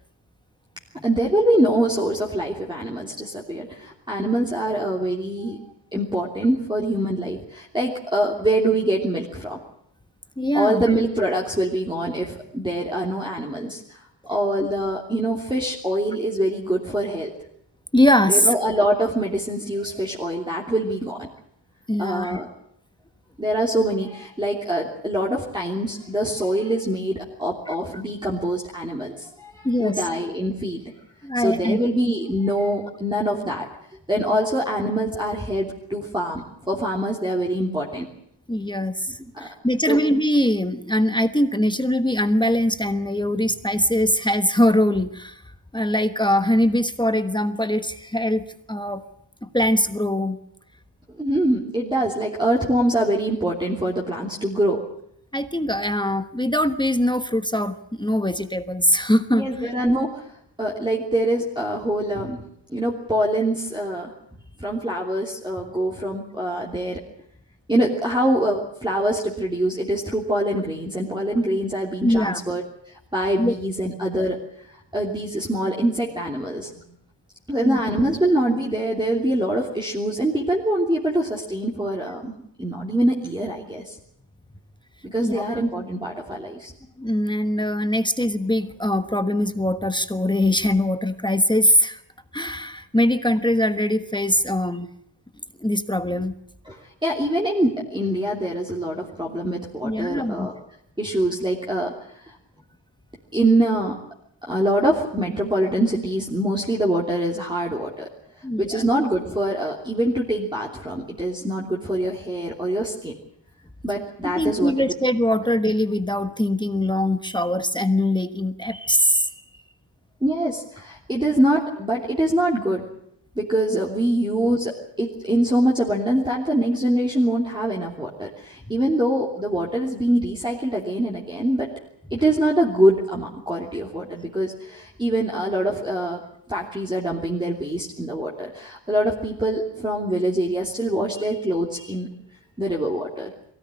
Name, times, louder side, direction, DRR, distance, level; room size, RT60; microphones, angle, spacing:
voice 1, 1.0-5.6 5.9-9.6 10.5-14.0 14.3-17.3 18.3-21.3 22.0-22.5 23.4-30.9 31.4-33.7 34.1-38.1 39.2-39.5 39.9-40.0 51.2-54.8 59.3-60.2 60.6-62.4 62.7-64.1 64.6-67.0 67.7-72.6 72.9-74.4 74.7-76.7 77.5-84.0 85.0-86.7 96.6-100.5 101.0-102.3 103.3-104.0 104.5-108.1 108.6-113.2 113.8-114.9 120.2-122.8 123.3-131.7 132.1-136.2 136.5-142.1 142.6-143.3, right 1 dB, 10° right, -2 dB, 3.1 m, -24 dB
voice 2, 10.4-10.8 17.9-18.5 21.9-22.4 27.7-27.8 29.6-30.0 31.2-31.8 38.5-45.4 45.7-49.0 49.4-50.4 55.3-59.7 72.0-72.4 73.4-73.5 77.6-77.8 85.2-85.6 87.0-92.0 92.3-94.9 95.6-96.3 99.8-100.5 108.4-108.8 114.2-119.3, left 1 dB, 10° left, 9 dB, 1.3 m, -22 dB
23.0 x 17.0 x 9.9 m, 0.71 s
wide cardioid pair, 130°, 46 cm